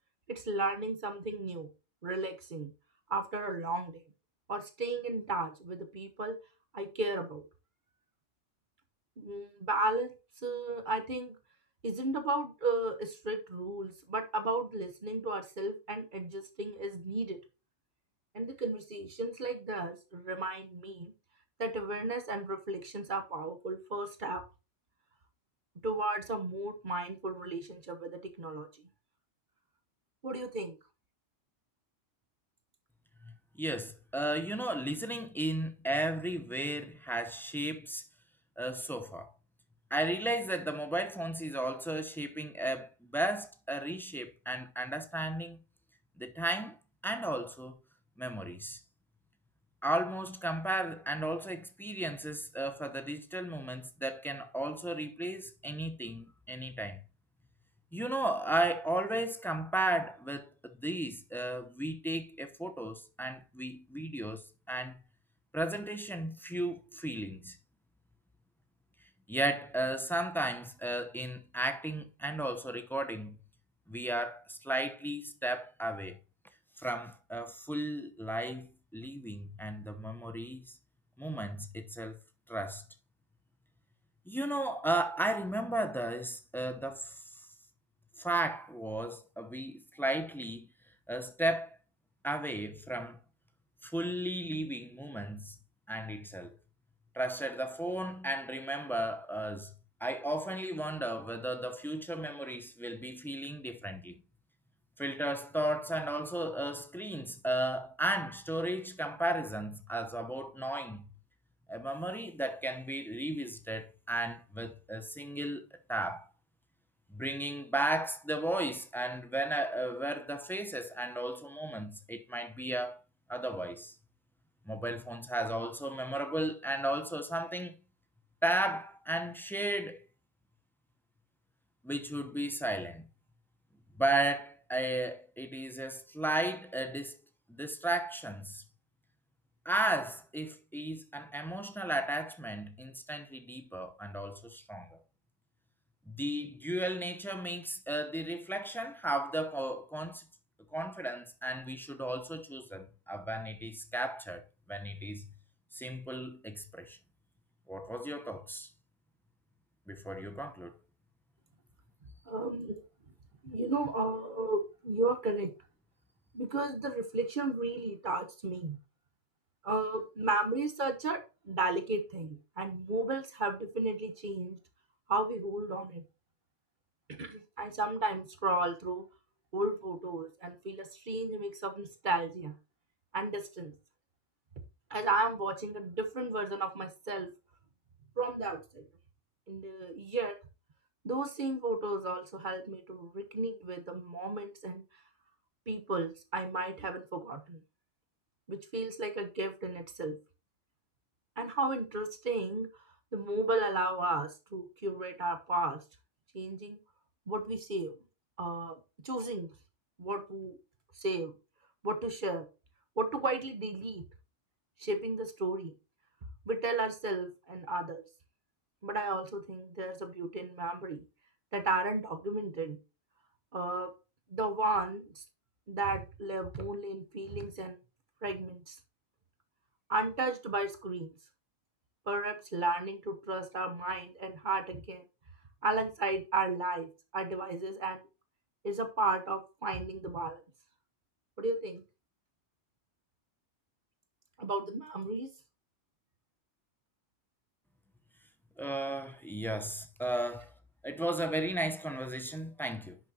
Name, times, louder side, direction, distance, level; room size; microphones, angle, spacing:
voice 1, 0.3-1.7 2.0-2.7 3.1-4.0 4.5-6.3 6.7-7.4 9.2-10.1 10.4-11.4 11.8-17.4 18.3-21.1 21.6-24.4 25.8-28.7 30.2-30.8 162.3-162.8 163.4-165.5 166.3-168.8 169.6-174.6 175.1-176.0 177.2-179.0 179.5-182.5 183.1-183.7 184.9-187.3 188.2-188.8 189.5-190.4 191.0-194.8 195.7-197.6 198.5-200.2 201.4-202.7 203.1-205.8 206.3-206.8 207.3-207.9 208.4-208.8 209.0-209.5 210.0-210.6 211.0-211.3 211.8-212.4 213.0-214.0 214.8-215.7 216.5-218.0 218.8-221.0 221.5-222.8 223.5-223.9 224.3-225.2 225.7-227.7 228.2-228.8 229.9-231.1 232.1-235.0 235.6-238.1 238.6-240.4 241.4-241.8 244.4-245.3, right 2 dB, 45° right, 1.2 m, -34 dB
voice 2, 33.6-38.0 38.6-39.3 39.9-45.6 46.2-46.8 47.0-47.8 48.2-48.8 49.8-57.0 57.9-65.0 65.5-67.6 69.3-73.4 73.9-76.2 76.8-80.8 81.2-82.2 82.5-82.8 84.3-87.2 88.2-90.7 91.1-91.8 92.2-93.2 93.8-95.6 95.9-96.6 97.1-99.7 100.0-104.1 105.0-111.1 111.7-116.2 117.1-123.0 123.3-123.9 124.7-127.8 128.4-130.0 131.8-133.1 134.0-137.2 137.5-138.6 139.6-145.0 146.1-150.2 150.7-154.4 154.7-155.3 155.7-157.0 157.7-158.7 159.9-160.7 248.6-250.5 250.8-253.0, right 1 dB, ahead, 0.6 m, -35 dB
10.5 x 6.2 x 2.8 m
omnidirectional pair, 1.2 m